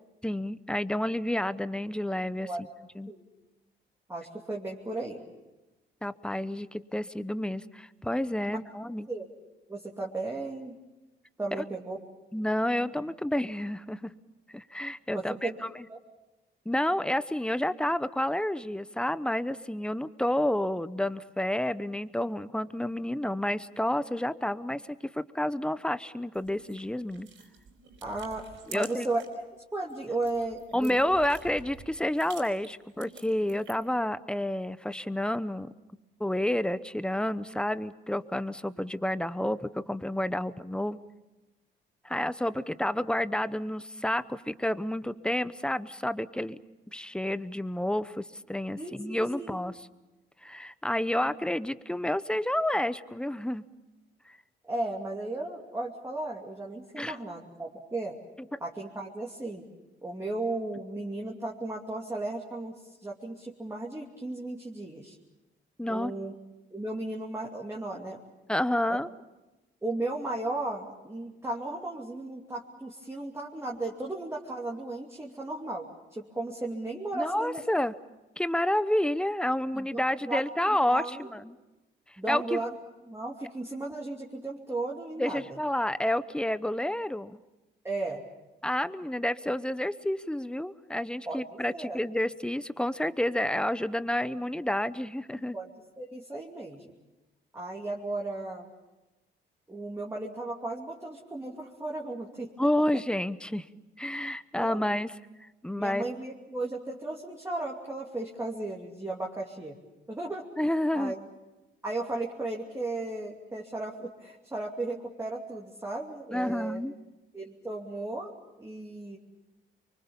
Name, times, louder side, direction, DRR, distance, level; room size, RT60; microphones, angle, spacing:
voice 1, 0.2-2.5 3.0-3.1 6.0-9.1 11.6-11.7 12.3-14.1 14.5-15.5 16.7-27.3 28.7-29.1 30.7-35.7 36.2-41.0 42.0-46.6 46.9-49.7 50.4-53.6 54.3-54.4 57.0-57.2 58.4-58.6 65.8-66.1 68.5-69.1 77.1-77.9 78.4-81.6 82.3-82.6 85.2-87.4 88.6-95.6 102.6-103.6 104.0-105.1 105.4-106.2 110.6-111.1 116.3-116.9, left 1 dB, 5° left, 14 dB, 0.9 m, -30 dB
voice 2, 4.1-5.3 8.5-8.6 9.1-9.3 9.7-10.7 11.4-12.0 15.1-15.6 15.9-16.0 28.0-29.4 29.7-31.0 48.8-49.6 54.7-58.2 58.6-59.7 60.0-62.7 63.0-65.2 65.9-66.3 66.7-68.2 69.8-77.6 79.7-81.3 82.2-82.7 83.1-85.6 87.8-88.2 91.3-92.0 95.5-95.7 96.0-96.9 97.5-98.7 99.7-102.5 104.5-104.8 105.7-109.8 110.1-110.5 110.9-111.2 111.8-116.8 117.3-119.2, right 2 dB, 15° right, -2 dB, 2.7 m, -35 dB
sound 1, 26.3-29.4 29.8-34.0, right 5 dB, 75° right, 4.9 m, -50 dB
24.5 x 24.0 x 7.2 m, 1.1 s
cardioid pair, 90°, 20 cm